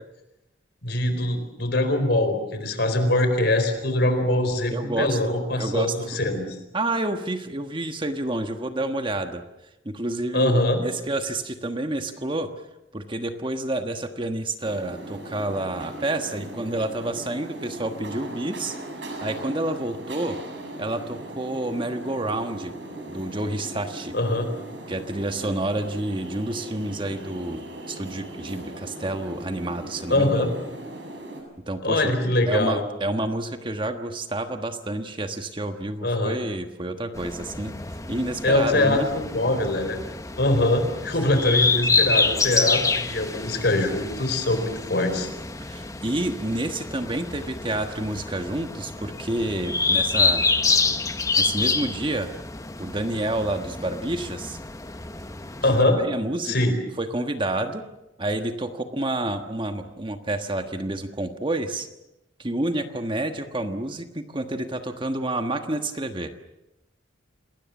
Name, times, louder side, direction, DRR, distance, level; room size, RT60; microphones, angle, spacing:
voice 1, 0.8-6.6 10.3-10.8 24.1-24.5 30.1-30.5 31.8-32.8 36.0-36.4 38.4-40.0 40.4-45.3 55.6-56.0 56.5-56.7, left 1 dB, 60° left, 8 dB, 4.3 m, -23 dB
voice 2, 4.7-5.2 5.6-5.9 6.7-9.4 9.8-12.5 12.9-18.8 19.2-20.4 20.8-22.7 23.1-24.1 24.9-27.6 27.9-30.5 31.7-32.1 32.5-37.7 38.1-39.1 41.3-41.4 45.7-50.4 51.4-52.3 52.8-54.6 55.8-56.6 57.0-57.8 58.2-61.9 62.4-66.3, right 1 dB, 25° right, 7 dB, 1.4 m, -29 dB
sound 1, 14.6-31.4, right 1 dB, 65° right, 7.1 m, -38 dB
sound 2, 37.1-55.8, left 4 dB, 15° left, 1.1 m, -27 dB
28.0 x 20.0 x 7.2 m, 0.94 s
head